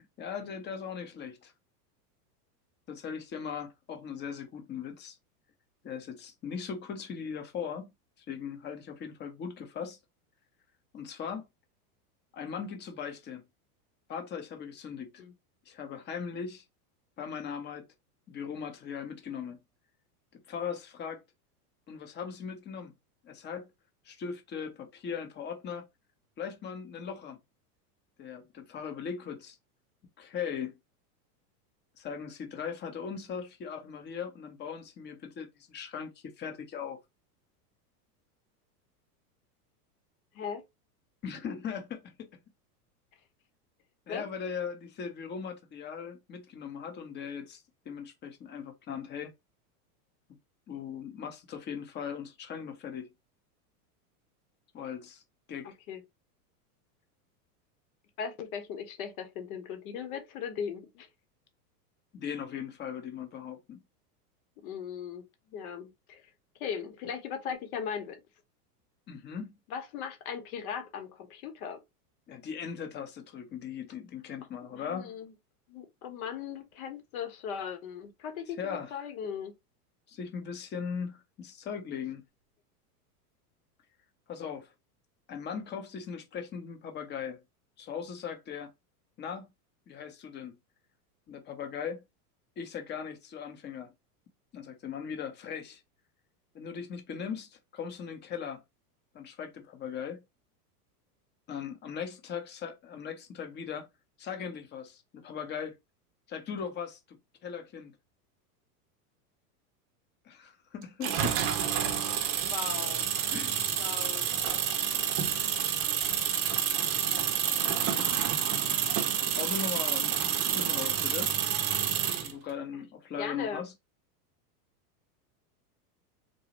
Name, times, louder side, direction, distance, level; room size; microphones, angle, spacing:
voice 1, 0.0-1.5 2.9-5.2 5.8-7.9 8.2-10.0 10.9-11.4 12.3-13.4 14.1-15.2 15.7-16.6 17.2-17.9 18.3-19.6 20.3-21.2 21.9-22.9 23.2-23.7 24.0-25.9 26.4-27.4 28.2-29.6 30.2-30.8 32.0-37.0 41.2-42.4 44.1-49.3 50.7-53.1 54.7-55.2 55.5-55.7 62.1-63.8 69.1-69.6 72.3-75.1 78.6-79.0 80.1-82.2 84.3-84.7 85.3-87.4 87.8-88.7 89.2-89.5 89.9-90.6 91.3-92.0 92.6-93.9 94.5-95.8 96.5-98.6 99.1-100.2 101.5-103.9 104.2-105.7 106.3-107.9 110.2-111.4 113.3-113.8 119.4-121.3 122.2-123.7, left 7 dB, 20° left, 0.8 m, -39 dB
voice 2, 40.3-40.6 44.1-44.2 55.9-56.0 58.2-61.1 64.6-66.2 66.6-68.2 69.7-71.8 74.6-75.3 75.7-79.5 112.3-113.1 113.8-114.3 123.2-123.7, left 7 dB, 65° left, 1.3 m, -38 dB
sound 1, 111.0-122.3, right 9 dB, 30° right, 0.6 m, -29 dB
3.9 x 2.3 x 3.0 m
supercardioid pair, 135°, 47 cm